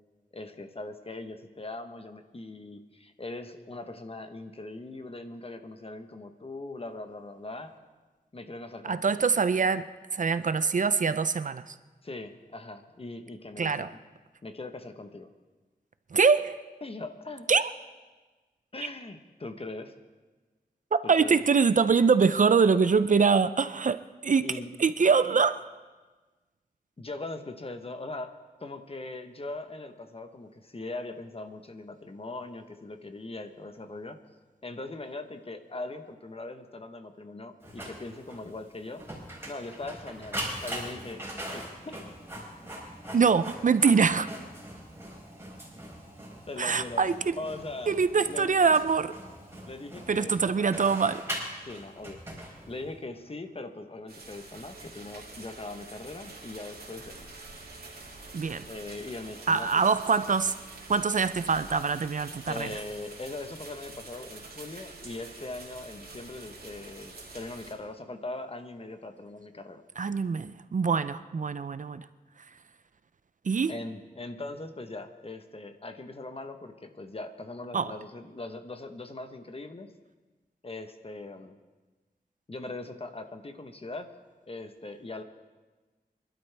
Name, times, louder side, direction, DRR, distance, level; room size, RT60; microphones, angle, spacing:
voice 1, 0.3-7.8 8.3-9.2 12.0-14.0 14.4-15.3 16.8-17.5 18.7-19.9 21.0-21.4 24.4-24.7 27.0-28.3 28.6-34.2 34.6-39.0 39.5-41.2 41.5-42.0 46.5-47.0 47.4-47.9 48.3-48.6 49.7-50.7 51.7-52.2 52.7-57.3 58.7-59.7 62.5-69.8 73.7-79.9 80.6-81.6 82.5-84.1 84.5-85.2, left 2 dB, 35° left, 7 dB, 1.1 m, -40 dB
voice 2, 8.8-9.9 10.1-11.7 13.6-13.9 16.1-16.6 17.5-17.7 20.9-24.5 24.8-25.6 43.1-44.3 46.6-47.3 47.9-49.1 50.1-51.2 58.3-58.7 59.5-60.5 60.9-62.7 70.0-72.0 73.5-73.7 77.7-77.9, right 5 dB, 55° right, 13 dB, 0.5 m, -24 dB
Printer, 37.6-53.0, equal, 15° right, 4.3 m, -41 dB
sound 1, 54.1-67.7, right 3 dB, 75° right, 2.5 m, -46 dB
26.5 x 12.0 x 3.4 m, 1.3 s
wide cardioid pair, 95°, 16 cm